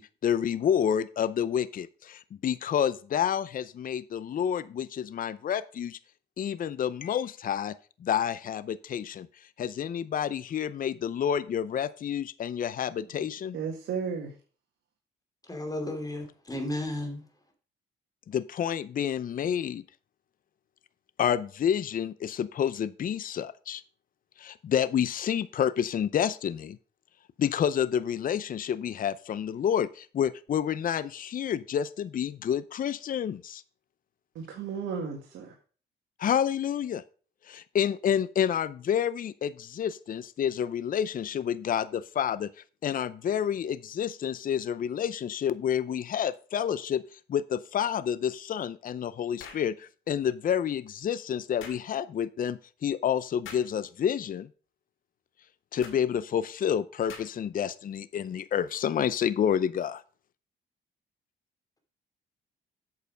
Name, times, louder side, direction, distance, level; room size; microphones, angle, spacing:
voice 1, 0.0-6.0 6.4-7.7 8.0-9.3 9.6-13.6 18.3-19.8 21.2-23.8 24.4-26.8 27.4-33.6 36.2-37.0 37.5-42.5 42.8-47.0 47.3-54.5 55.7-60.0, left 9 dB, 45° left, 0.5 m, -29 dB
voice 2, 13.5-14.3 34.4-35.6, right 6 dB, 80° right, 1.7 m, -34 dB
voice 3, 15.5-17.2, left 1 dB, 20° left, 2.8 m, -33 dB
sound 1, 49.4-49.7 51.6-51.8 53.4-53.7 55.8-56.0 57.1-57.5, left 6 dB, 85° left, 2.4 m, -44 dB
8.3 x 6.7 x 5.1 m
cardioid pair, 90°, 20 cm